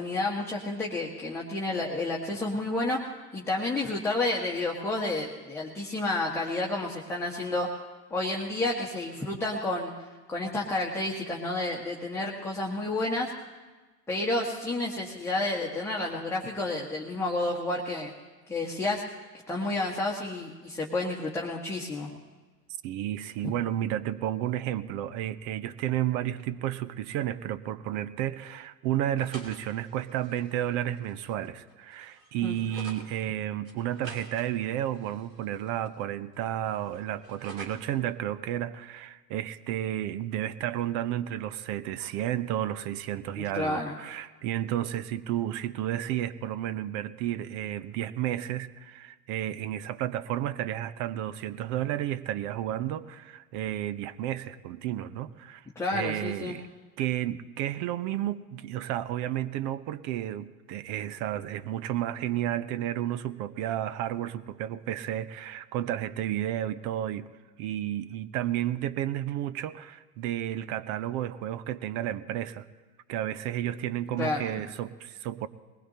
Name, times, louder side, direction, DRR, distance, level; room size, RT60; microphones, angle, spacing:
voice 1, 0.0-7.7 8.1-9.9 10.3-13.3 14.1-18.1 18.5-19.0 19.5-22.1 32.4-32.6 43.5-44.0 55.7-56.6 74.2-74.4, left 2 dB, 5° left, -3 dB, 1.5 m, -30 dB
voice 2, 22.8-56.7 57.0-67.3 67.6-72.6 73.1-75.5, right 12 dB, 35° right, 16 dB, 0.6 m, -32 dB
sound 1, 29.2-33.0 33.7-36.0 36.3-37.9, right 1 dB, 85° right, 3.2 m, -49 dB
21.5 x 19.5 x 2.9 m, 1.3 s
figure-of-eight pair, 95°, 49 cm